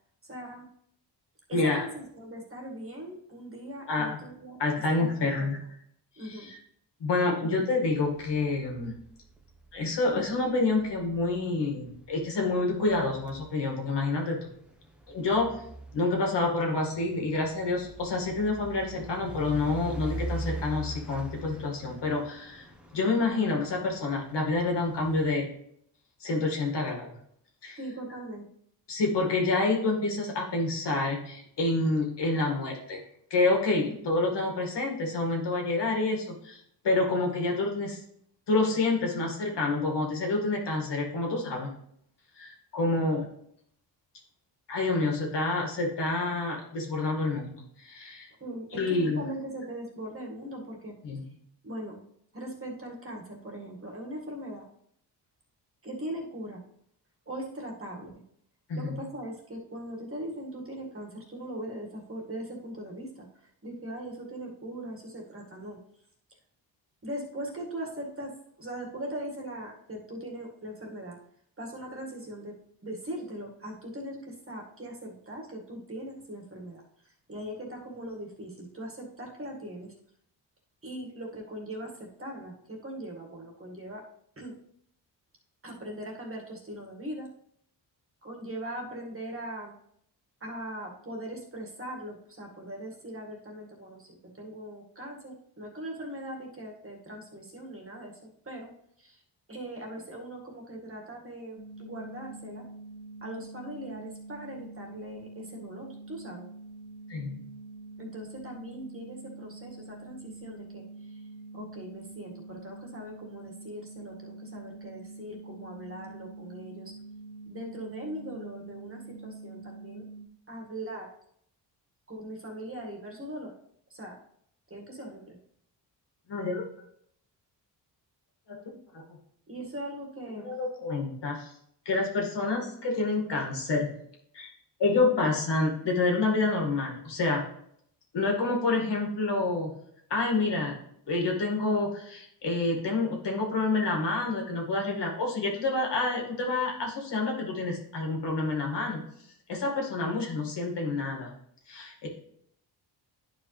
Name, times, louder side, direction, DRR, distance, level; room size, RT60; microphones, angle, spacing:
voice 1, 0.2-0.7 1.5-5.6 6.2-6.5 27.8-28.5 48.4-50.9 51.6-52.0 52.3-54.7 55.8-56.6 57.3-58.1 58.7-63.3 63.6-65.8 67.0-71.2 71.6-72.5 72.8-79.9 80.8-84.1 84.4-84.6 85.6-87.3 88.2-89.7 90.4-98.7 99.0-99.2 99.5-102.7 103.2-106.5 108.0-111.2 111.5-116.9 117.5-120.1 120.5-121.1 122.1-123.5 123.9-124.2 124.7-125.4 129.5-130.6, right 1 dB, 30° right, -1 dB, 2.0 m, -40 dB
voice 2, 1.5-1.8 3.9-4.2 4.6-5.7 6.2-6.6 7.0-8.9 9.7-14.5 15.1-15.6 15.9-22.7 22.9-25.5 26.2-27.1 27.6-27.8 28.9-33.0 33.3-38.0 38.5-41.8 42.4-43.3 44.7-48.3 48.7-49.2 51.0-51.2 58.7-59.0 107.1-107.4 126.3-126.7 128.5-129.2 130.4-131.5 131.9-133.9 134.3-134.5 134.8-137.4 138.1-139.7 140.1-140.8 141.1-149.0 149.5-151.3 151.7-152.1, left 3 dB, 70° left, 0 dB, 2.1 m, -28 dB
sound 1, 8.0-25.3, right 1 dB, ahead, 1.0 m, -43 dB
sound 2, 101.6-120.3, right 3 dB, 90° left, 1.9 m, -45 dB
10.5 x 4.8 x 3.3 m, 0.70 s
cardioid pair, 90°, 43 cm